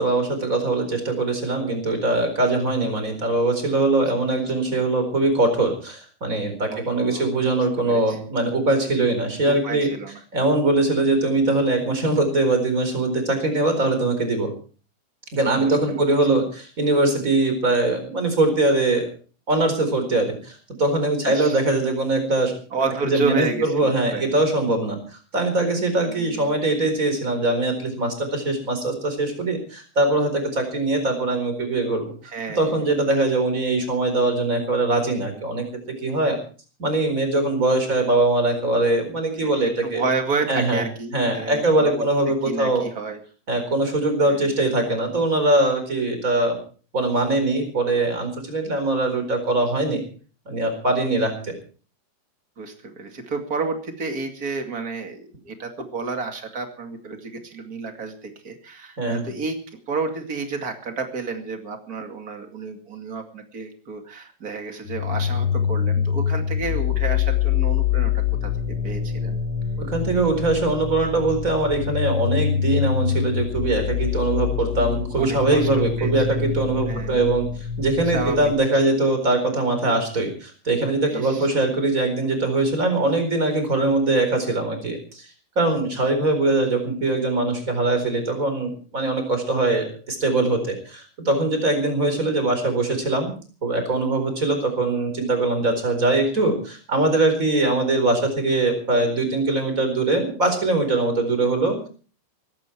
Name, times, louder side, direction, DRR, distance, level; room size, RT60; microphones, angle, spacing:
voice 1, 0.0-9.9 10.3-14.5 15.3-19.1 19.5-22.5 23.0-32.1 32.6-35.7 36.0-36.4 36.8-40.0 40.5-40.8 41.1-42.9 43.5-46.6 46.9-50.0 50.5-51.5 59.0-59.3 69.8-85.2 85.6-93.3 93.6-101.9, right 2 dB, 15° right, 7 dB, 4.1 m, -22 dB
voice 2, 6.7-7.2 7.5-8.2 9.4-10.2 15.6-16.0 21.2-21.6 22.7-24.3 26.1-26.5 32.2-32.8 39.4-42.0 42.4-43.2 44.2-44.5 52.6-59.6 59.9-69.4 75.2-76.5 76.9-77.2 78.0-78.8 81.1-81.5, right 4 dB, 85° right, 5 dB, 0.8 m, -31 dB
sound 1, 64.9-78.5, left 8 dB, 80° left, 6.9 m, -25 dB
19.0 x 16.0 x 4.6 m, 0.40 s
omnidirectional pair, 5.8 m